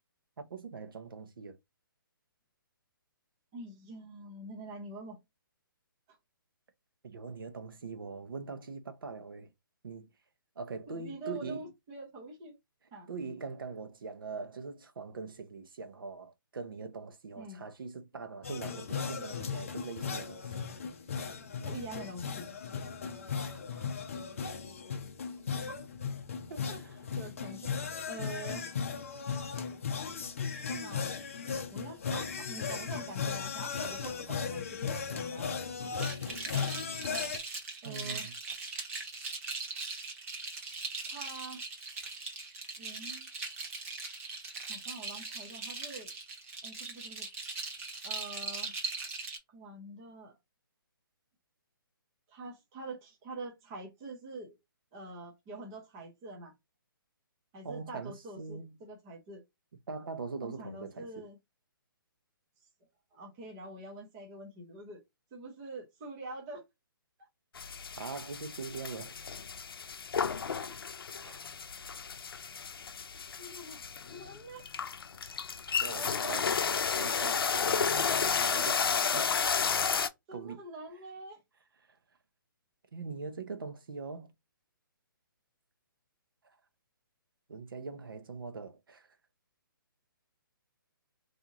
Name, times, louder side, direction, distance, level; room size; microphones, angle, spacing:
voice 1, 0.4-1.6 7.0-9.5 9.8-10.1 10.6-11.7 13.1-20.7 23.3-24.1 26.5-27.0 37.8-38.3 57.6-58.8 59.9-61.3 68.0-69.3 71.2-71.5 75.8-76.5 76.9-79.3 79.6-79.7 80.3-80.6 81.9-82.0 82.9-84.3 86.4-86.6 87.5-89.2, right 4 dB, 70° right, 0.8 m, -42 dB
voice 2, 3.5-5.2 10.9-12.5 12.9-13.1 17.4-17.6 21.6-22.5 25.7-25.8 26.7-26.8 27.2-27.7 28.1-28.7 30.7-31.2 31.4-35.5 36.0-36.2 37.8-38.3 41.1-41.6 42.8-43.3 44.7-46.1 46.6-47.3 48.0-48.8 49.5-50.3 52.3-54.6 54.9-56.5 57.5-59.4 60.4-61.4 63.1-65.0 65.3-66.6 70.2-70.7 73.3-73.8 74.1-74.7 75.2-75.5 75.9-76.5 80.3-81.4, right 2 dB, 10° right, 0.4 m, -45 dB
sound 1, 18.4-37.4, left 6 dB, 35° left, 0.5 m, -37 dB
Rattle Loop hard, 36.0-49.4, right 3 dB, 40° right, 1.0 m, -40 dB
sound 2, 67.5-80.1, left 6 dB, 80° left, 0.5 m, -32 dB
3.6 x 2.7 x 2.8 m
hypercardioid pair, 180°, 12 cm